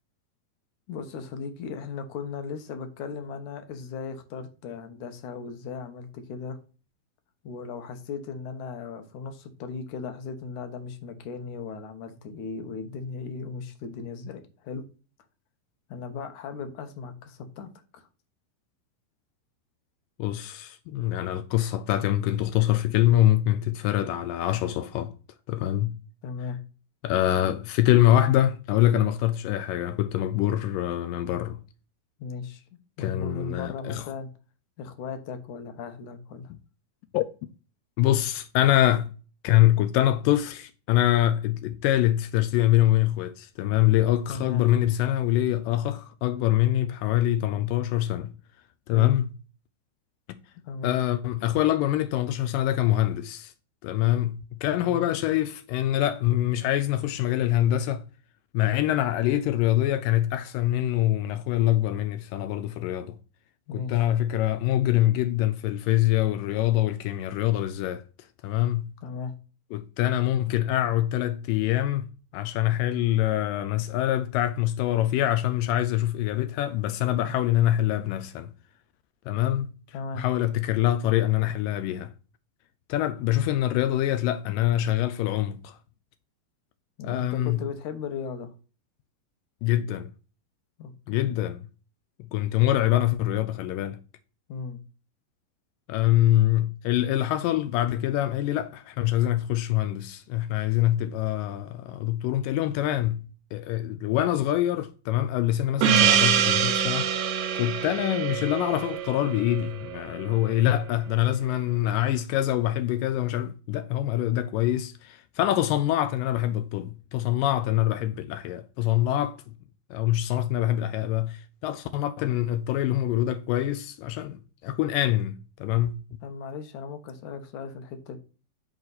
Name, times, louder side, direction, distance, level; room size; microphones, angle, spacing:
voice 1, 0.9-6.6 7.4-14.8 15.9-18.0 26.2-26.6 32.2-32.6 33.0-34.3 34.8-36.5 44.3-44.6 48.9-49.1 50.6-50.9 54.8-55.0 63.7-64.0 69.0-69.3 79.9-80.2 87.0-88.5 90.8-91.4 94.5-94.8 126.2-128.2, left 5 dB, 65° left, 2.2 m, -37 dB
voice 2, 20.2-25.1 25.5-26.0 27.0-31.6 33.0-34.1 37.1-37.3 38.0-39.1 39.4-48.3 48.9-49.3 50.8-53.5 53.8-58.0 58.5-63.2 63.7-68.0 68.4-68.9 69.7-78.5 79.3-79.7 80.2-82.1 82.9-85.8 87.0-87.7 89.6-90.1 91.1-91.6 92.3-94.0 95.9-103.2 103.5-119.4 119.9-126.0, left 13 dB, 85° left, 1.9 m, -24 dB
Gong, 105.8-110.6, right 9 dB, 70° right, 1.9 m, -25 dB
10.5 x 4.9 x 4.1 m
omnidirectional pair, 4.5 m